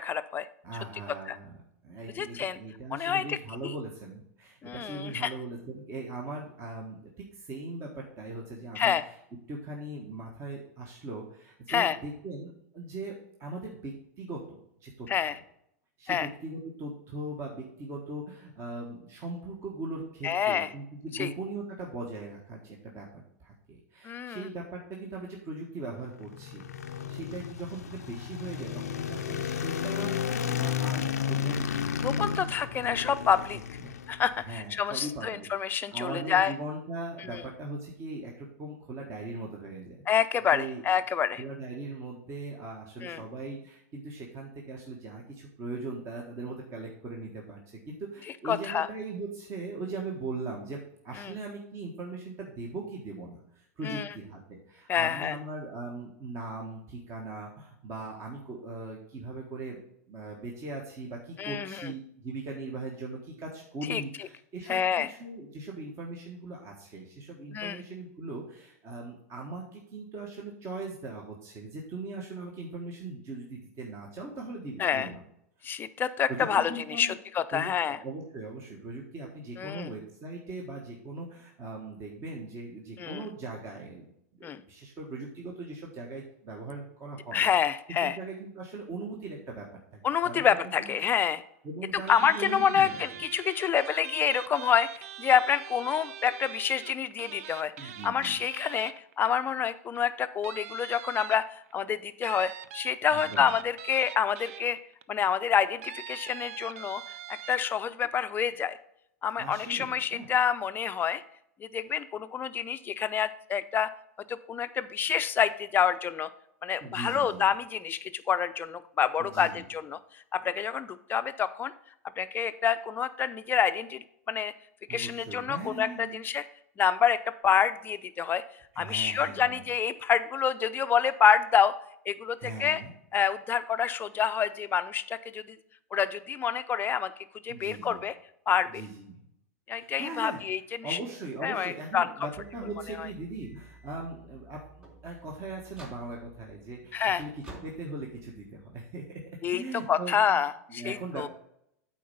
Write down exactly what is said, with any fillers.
খারাপ হয়। সত্যি আহা! কথা। এই এটা বুঝেছেন? এটা মনে আসলে হয় বেশ এটা ভালো কি? বলেছেন। এটা আসলে হুম, বেশ হ্যাঁ, ভালো বলেছেন। এ আমার আম ঠিক সেইম ব্যাপারটাই হচ্ছে যে আমার হ্যাঁ, একটুখানি মাথায় আসলো যে হ্যাঁ, দেখবেন যে আমাদের ব্যক্তিগত যে তথ্য, হ্যাঁ, সে হ্যাঁ, ব্যক্তিগত তথ্য বা ব্যক্তিগত আম সম্পর্কগুলোর ক্ষেত্রে হ্যাঁ, কিন্তু যে সেই। গোপনীয়তাটা বজায় রাখার যে একটা ব্যাপার থাকে, হুম, সেই ব্যাপারটা কিন্তু আমরা যে প্রযুক্তি ব্যবহার করছি, সেটা যখন কিনা বেশি হয়ে যায় তখন কিন্তু আসলে সেটাও আ আর গোপন থাকে না। গোপন তো থাকে না, সব পাবলিক। হ্যাঁ, সবই সমস্ত পাবলিক। ইনফরমেশন চলে আমাদের যায়। জীবনটা হুম, ব্যাপারটা হচ্ছে কি একরকম খোলা ডায়েরির মতো হয়ে যায়। একেবারে, যেই একেবারে। খোলা ডায়েরির মধ্যে আ আসলে হুম, সবাই কিন্তু সেখান থেকে আসলে যা কিছু প্রয়োজন তারা তাদের মতো কালেক্ট করে নিতে পারছে। কিন্তু ঠিক এই কথা। জায়গাটাই হচ্ছে ওই যে আমি বললাম যে হুম, আসলে আমি কি ইনফরমেশনটা দেব কি দেব না হুম, প্রযুক্তির হাতে। হ্যাঁ, আমি হ্যাঁ, আমার আম নাম, ঠিকানা বা আমি কো আ কিভাবে করে আ বেঁচে আছি বা কি হুম, করছি, হুম, জীবিকা নির্বাহের জন্য কি কাজ করি, ঠিক, ঠিক। এসব হ্যাঁ, কিছু যেসব ইনফরমেশন গুলো আছে, সেসব হুম, ইনফরমেশন গুলো আম আমাকে কিন্তু আসলে চয়েস দেওয়া হচ্ছে যে, তুমি আসলে আমাকে ইনফরমেশন যদি দিতে না চাও তাহলে দিবে হ্যাঁ, দিও না। সেটা তো একটা প্রযুক্তি ভালো কিন্তু জিনিস, আমি সত্যি কথা। প্রযুক্তি হ্যাঁ, অবশ্যই, অবশ্যই। প্রযুক্তি আপনি যেকোনো হুম, ওয়েবসাইটে বা যেকোনো আম দেখবেন যে যেকোনো হুম, জায়গায় এ হুম, বিশেষ করে প্রযুক্তিগত যেসব জায়গায় ব্যবহার করা হয়, হ্যাঁ, সেসব হ্যাঁ। জায়গায় কিন্তু আসলে অনুমতির একটা ব্যাপার থাকে। অনুমতির কারণ ব্যাপার তারা থাকে, কিন্তু হ্যাঁ। এবং কিন্তু তারা আমার কিন্তু যেন অনুমতি মনে হয় নেয়। কে কিছু, কিছু লেভেলে গিয়ে এরকম হয় যে আপনার কোনো একটা বিশেষ জিনিস দিয়ে দিতে হয়। জি, আমার জি। সেইখানে আমার মনে হয় কোনো একটা কোড এগুলো যখন আমরা আমাদের দিতে হয়, সেটা হয়তো একদম। আমাদেরকে আমাদেরকে মানে আমাদের আইডেন্টিফিকেশন এর জন্য একটা সহজ ব্যাপার হয়ে যায়। আমার অনেক আসলেই, সময় হ্যাঁ। সেটা মনে হয় যে দেখবেন কোনো, কোনো জিনিস যেখানে আজ একটা হয়তো কোনো একটা বিশেষ সাইটে যাওয়ার জন্য মানে জি, ভালো জি, জি। দামি জিনিস কিছু করার জন্য বা বড় জি। কাজের জন্য আপনাকে যখন ঢুকতে হবে তখন আপনাকে একটা কোনো একটা নিজের আইডেন্টি মানে ফিকেশন এর অবশ্যই। জন্য কোনো হ্যাঁ, একটা জিনিসের নাম্বার একটা পার্ট দিয়ে দিতে হয়। আমি হ্যাঁ, সিওর হ্যাঁ, জানি হ্যাঁ। যে এই পার্ট গুলো যদিও বলে পার্ট দাও, এগুলো থেকে হ্যাঁ, অ্যা উদ্ধার করা সোজা হয় যে মানুষটাকে যদি ওরা যদি মনে করে আমাকে খুঁজে জি, বের জি। করবে, পারবে। জি, জি। এটাই হ্যাঁ, হ্যাঁ। ভাবি এই অবশ্যই, জিনিসটাই আমার অবশ্যই। একটু এখন ব্যাপারটা আনকমফোর্টেবল হচ্ছে মনে কি হয়। দিদি, আম আপ আ কথায় আছে না বাংলা কথায় যে হ্যাঁ, আসলে কিছু পেতে হলে কিছু দিতে হয়। এই তো তো কথা। সেই এখন তো। ব্যাপ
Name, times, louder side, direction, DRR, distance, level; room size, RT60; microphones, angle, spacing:
voice 1, 0.0-0.5 1.3-1.4 2.2-2.6 2.9-3.4 3.6-3.7 4.6-5.3 8.8-9.0 11.7-12.0 15.1-15.4 16.1-16.3 20.2-20.7 21.1-21.3 24.0-24.5 32.0-33.6 34.1-36.5 37.2-37.4 40.1-41.4 43.0-43.2 48.4-48.9 51.2-51.3 53.8-54.1 54.9-55.4 61.4-61.9 63.9-64.3 64.7-65.1 67.5-67.8 74.8-75.1 75.6-78.0 79.6-79.9 83.0-83.3 84.4-84.6 87.3-88.2 90.0-91.4 91.9-104.8 105.1-107.0 107.3-108.8 109.2-111.2 111.6-113.9 114.3-116.3 116.6-120.0 120.3-121.7 122.2-124.5 124.9-126.5 126.8-128.4 128.8-131.7 132.1-132.8 133.1-135.6 135.9-137.1 137.4-138.1 138.5-138.8 139.7-141.0 141.4-142.1 143.0-143.1 146.9-147.2 149.4-149.6 149.9-151.3, left 8 dB, 25° left, 12 dB, 0.5 m, -27 dB
voice 2, 0.6-8.9 9.5-13.1 13.4-15.3 16.0-32.3 33.5-33.9 34.4-35.5 35.9-40.2 40.5-40.8 41.4-50.8 51.0-59.8 60.1-75.2 75.6-75.7 76.3-77.1 77.5-84.1 84.4-87.5 88.0-89.6 89.9-90.4 90.8-90.9 91.6-93.0 97.8-98.4 103.1-103.5 109.4-110.3 116.8-117.5 119.2-119.5 124.9-126.2 128.7-129.7 132.4-132.9 137.5-138.0 138.7-139.2 139.7-140.4 140.8-147.3 147.6-149.2 149.5-150.4 150.7-151.3, right 2 dB, 35° right, -1 dB, 1.5 m, -40 dB
sound 1, 26.0-34.4, left 8 dB, 85° left, 0.5 m, -32 dB
sound 2, 92.1-99.5 99.9-100.1 100.4-101.7 102.2-105.0 105.8-107.6, right 11 dB, 65° right, 0.5 m, -43 dB
sound 3, 142.3-148.9, right 2 dB, 15° right, 3.5 m, -52 dB
8.4 x 4.4 x 5.5 m, 0.75 s
hypercardioid pair, 105°, 8 cm